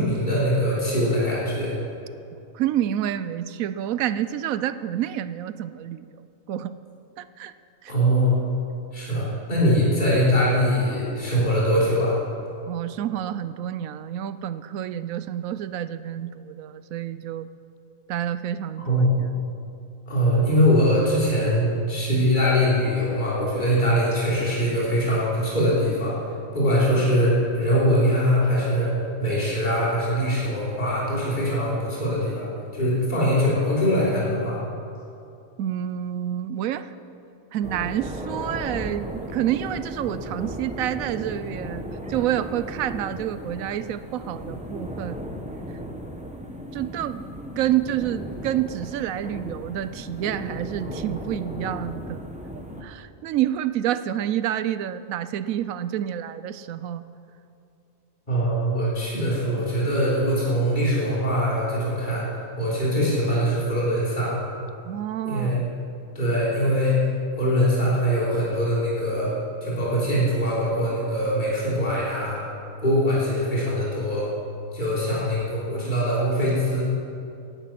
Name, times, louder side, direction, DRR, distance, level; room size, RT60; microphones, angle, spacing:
voice 1, 0.0-1.7 7.9-8.4 8.9-12.2 18.9-19.1 20.1-26.2 26.5-28.9 29.2-32.4 32.7-34.6 58.3-62.3 62.6-64.3 65.2-65.6 66.2-67.1 67.4-69.3 69.6-72.4 72.8-74.3 74.7-76.8, equal, 35° left, -7 dB, 3.5 m, -22 dB
voice 2, 2.5-6.1 6.5-6.7 7.2-7.5 7.8-7.9 10.0-10.2 12.7-17.5 18.1-19.3 35.6-36.9 37.5-45.2 46.7-47.2 47.6-52.2 52.8-57.1 64.8-65.7, right 11 dB, 90° right, 14 dB, 1.0 m, -28 dB
wind MS, 37.6-52.8, equal, 5° right, 0.9 m, -36 dB
16.5 x 10.5 x 5.9 m, 2.7 s
omnidirectional pair, 1.4 m